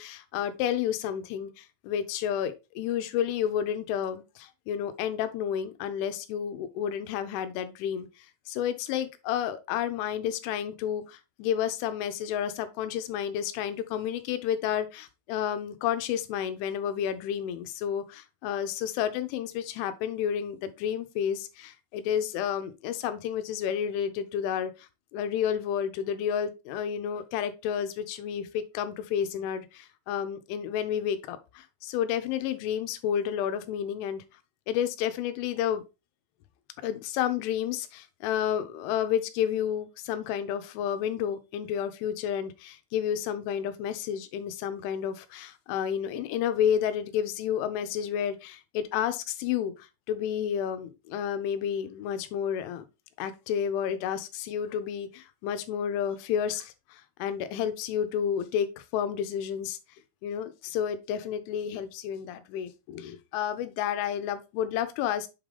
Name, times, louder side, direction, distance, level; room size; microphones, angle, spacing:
voice 1, 0.0-8.1 8.5-34.2 34.7-35.8 36.8-52.8 53.2-59.8 60.2-65.3, left 9 dB, 85° left, 3.1 m, -31 dB
7.8 x 3.7 x 3.3 m
omnidirectional pair, 5.5 m